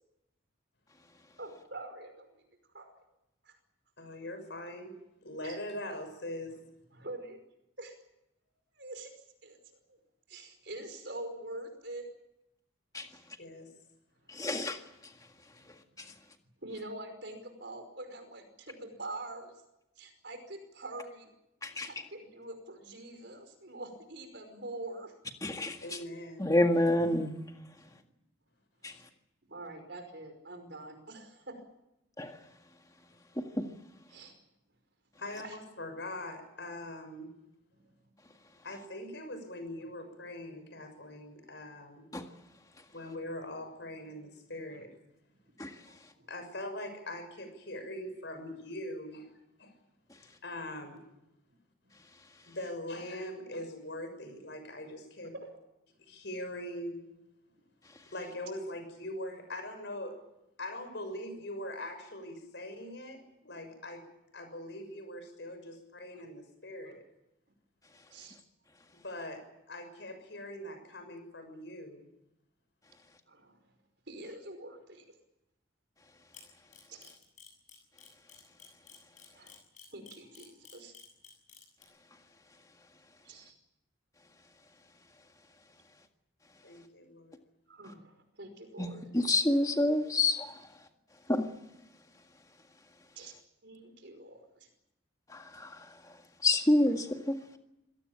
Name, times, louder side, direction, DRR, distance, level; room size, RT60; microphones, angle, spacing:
voice 1, 1.4-2.4 2.7-3.0 3.4-3.6 5.4-5.6 6.9-7.4 7.8-8.0 8.7-9.1 9.4-9.6 9.9-10.0 10.3-12.1 13.1-13.2 14.2-14.4 15.9-16.1 16.6-19.6 20.0-21.3 21.7-25.1 27.7-27.9 28.8-28.9 29.5-31.6 34.1-34.4 35.4-35.6 37.7-37.9 44.7-44.8 45.5-46.3 55.3-55.5 66.1-66.2 66.9-67.0 68.1-68.4 73.3-73.6 74.1-75.1 76.9-77.1 79.3-79.6 79.9-81.0 83.2-83.6 87.7-89.2 93.1-93.3 93.6-94.7, right 2 dB, 60° right, 6 dB, 5.3 m, -45 dB
voice 2, 4.0-4.9 5.2-6.6 13.4-13.7 25.8-26.5 27.0-27.1 28.9-29.0 35.2-37.3 38.6-42.1 42.9-44.9 46.3-49.3 49.6-49.7 50.4-51.0 52.5-55.3 56.1-57.0 58.1-60.2 60.6-64.0 64.3-67.0 68.9-72.1 86.6-87.4, left 1 dB, 60° left, 7 dB, 6.5 m, -42 dB
voice 3, 14.3-14.8 21.6-21.9 25.4-25.8 26.4-27.3 28.8-28.9 32.2-32.4 33.6-33.7 42.1-42.2 45.6-45.7 88.8-90.5 91.3-91.4 95.3-95.8 96.4-97.3, left 2 dB, 15° left, 5 dB, 1.8 m, -28 dB
Camera, 76.3-81.8, left 7 dB, 40° left, 7.9 m, -53 dB
26.0 x 18.0 x 8.9 m, 0.88 s
head